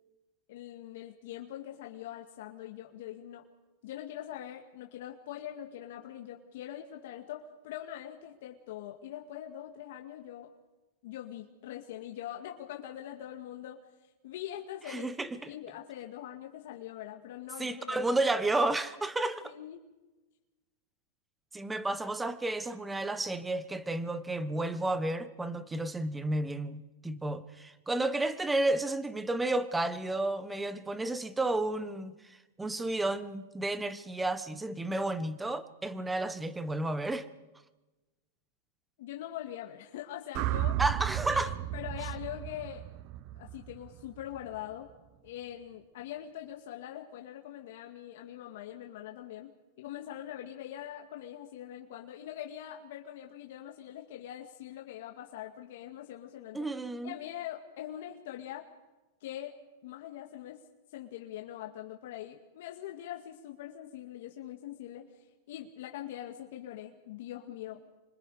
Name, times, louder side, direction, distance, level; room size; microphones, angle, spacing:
voice 1, 0.5-3.4 3.8-10.5 11.0-13.8 14.2-15.1 15.5-18.2 19.4-19.8 28.0-28.1 39.0-40.8 41.3-42.8 43.3-44.9 45.2-49.5 49.8-56.7 57.0-58.7 59.2-59.6 59.8-60.6 60.9-67.9, left 12 dB, 70° left, 2.1 m, -43 dB
voice 2, 14.9-15.5 17.6-19.5 21.5-37.3 40.8-41.5 56.5-57.1, right 2 dB, 10° right, 1.2 m, -32 dB
sound 1, 40.3-44.6, right 14 dB, 45° right, 0.7 m, -34 dB
26.5 x 25.0 x 5.0 m
supercardioid pair, 135°, 0 cm